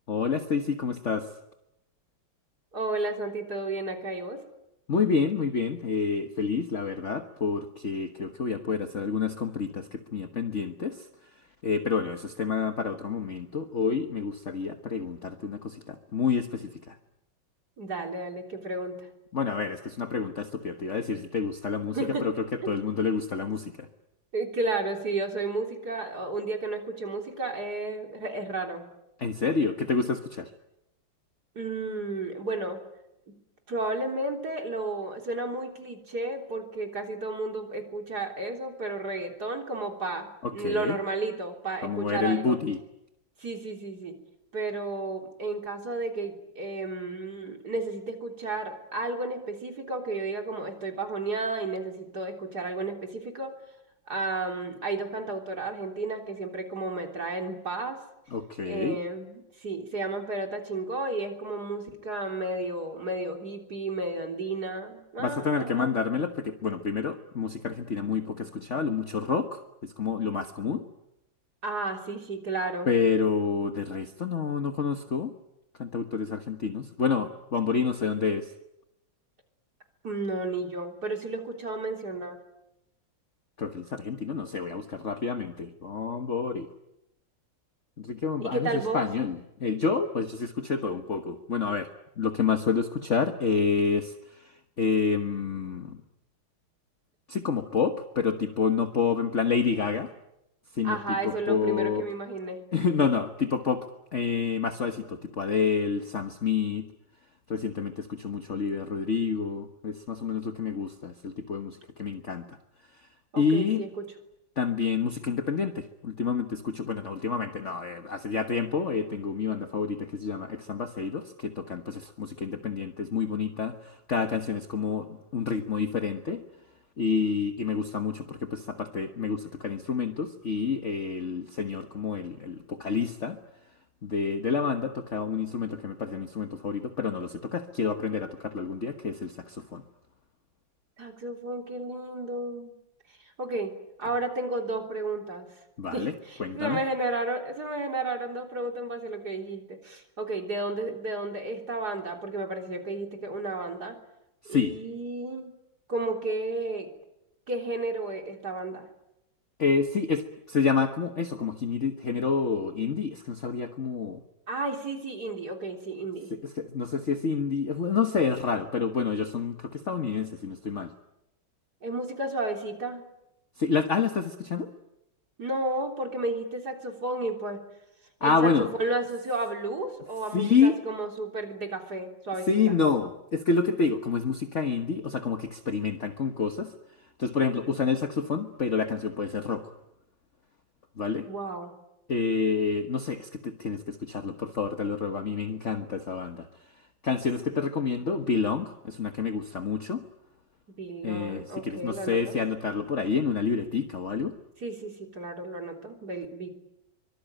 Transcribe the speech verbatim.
Hola Stacy, ¿cómo estás? Hola Santi, ¿todo bien acá y vos? Muy bien, muy bien. Eh, feliz, la verdad, porque creo que voy a poder hacer algunas compritas que tenía pendientes. Eh, pero bueno, eso es tema para otro momento. Hoy me gustaría preguntarte una cosita muy específica. Dale, dale, qué pregunta. Bueno, a ver, es que es una pregunta estúpida. Te iba a decir si te gusta la música, pero creo que a todo el mundo le gusta la música. Eh, Claro, sí, yo soy música. Un día que no escuché música eh, es raro. ¿En serio? ¿Qué te gusta escuchar? Mm, bueno, probablemente lo suena muy cliché porque casi todo el mundo escucha eso, pero reggaetón como pa Ok, lo normalito, pa para mover escuchar el algo. booty. Sí, sí, sí, sí. Pero en caso de que em, necesite escuchar algo en específico, que yo diga como estoy bajoneada y necesito escuchar algo en específico, am, hay dos cantautoras argentinas que siempre como me traen paz. Ok. Em, sí, se llaman Perota Chingó y es como música medio, medio hippie, medio andina. Vas a tener que Ah, mandármela porque, bueno, primero, música argentina muy poca escuchaba, lo mucho rock, es como lo más común. ah, sí, sí, claro. Pero de resto no, no conozco cantautores argentinos. Bueno, Bombori no sé dónde es. No, ni yo, pero sí lo he escuchado mencionar. Creo que él es argentino, no sé, voy a buscar rápidamente. Bombori. Enrique Bombori. ¿Y Ah, qué no es tal vos? español. Eh, yo, pues yo sí escuché todo un poco. Bueno, a ver, lo que más suelo escuchar es... em, sí, como pop, pero tipo no pop en plan Lady Gaga, sino Ajá, eso tipo es lo primero que me pop... imaginé. No, no, tipo pop eh, más suavecito, tipo Adele, Sam Smith. Recientemente escucho mucho a Olivia Rodrigo. Es más o menos lo que me gusta, es el tipo de música que me encanta. Ok, sí, Y escucho. también música independiente. Últimamente escucho, bueno, no, últimamente no, eh, hace ya tiempo eh, tengo mi banda favorita que se llama Ex Ambassadors, que tocan pues eso, música independiente, es muy bonita. Cada canción es como un ritmo diferente. Y, y me gusta mucho porque pues aparte me gusta tocar instrumentos y el señor como el, el vocalista de, de la banda toca un instrumento que me parece mi instrumento favorito, pero no lo sé tocar. Quiero aprender a tocarlo algún día, que es el saxofón. Saxofón, qué lindo. Ok, ahora tengo dos preguntas. Vale, Se me cuéntame. generaron, se me generaron dos preguntas en base a lo que dijiste. Ok, ¿de dónde, de dónde esta banda? Porque me pareció que dijiste que una banda. Sí. Y como que, ¿qué género es esta banda? Eh, sí, es, se llama como eso, como género género indie. Es que no sabría cómo. Ay, sí, sí, indie. Ok, sí, sí, indie. es que no sé si es indie. Bueno, no sé, es raro, pero bueno, ellos son, creo que estadounidenses, si no estoy mal. ¿Es música suavecita? Sí, ¿la- ah, ¿la estás escuchando? No, porque me dijiste saxofón y pues el Ah, saxofón bueno, lo asocio a blues o a músicas sí, como súper de café, sí, suavecita. no. Es que es lo que te digo, como es música indie, o sea, como que experimentan con cosas. Entonces, por ejemplo, usan el saxofón, pero la canción puede ser rock, ¿vale? Wow. Eh, no sé, es que te tienes que escucharlo, por favor, te lo ruego. A mí me encanta esa banda. Canciones que te recomiendo, Belong, es una que me gusta mucho. Eh, Bilón, si ok, quieres, no lo sé si anoto. anotarlo por ahí en una libretica o algo. Sí, sí, sí, claro, lo anoto. Bel- bi-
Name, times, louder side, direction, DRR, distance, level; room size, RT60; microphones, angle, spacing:
voice 1, 0.1-1.3 4.9-11.1 11.6-17.0 19.3-23.9 29.2-30.5 40.4-41.0 41.8-42.8 58.3-59.0 65.2-70.8 72.9-75.3 75.8-78.5 83.6-86.7 88.0-91.9 92.2-96.0 97.3-100.1 100.7-102.1 102.7-106.9 107.5-112.5 113.0-113.1 113.4-113.8 114.6-126.4 127.0-133.4 134.0-139.8 145.8-146.1 146.4-146.8 154.4-154.8 159.6-164.2 166.3-170.9 173.6-174.7 178.2-178.7 180.3-180.8 182.5-186.7 187.2-189.7 191.0-191.3 192.1-196.5 197.0-200.0 201.0-204.3, left 5 dB, 40° left, 7 dB, 1.5 m, -28 dB
voice 2, 2.7-4.4 17.8-19.1 21.9-22.2 22.6-22.7 24.3-28.9 31.6-32.8 33.7-42.6 43.4-44.1 44.5-53.5 54.1-58.0 58.7-65.9 71.6-72.9 80.0-82.4 88.4-89.0 100.8-102.6 113.3-114.0 141.0-142.7 143.2-143.7 144.0-145.5 145.9-154.0 154.5-155.5 155.9-156.9 157.5-158.9 164.5-166.3 171.8-173.0 175.4-177.6 178.2-182.8 191.3-191.7 200.8-202.4 204.6-206.5, right 2 dB, 50° right, 3 dB, 4.0 m, -32 dB
24.5 x 24.5 x 9.0 m, 0.86 s
omnidirectional pair, 2.2 m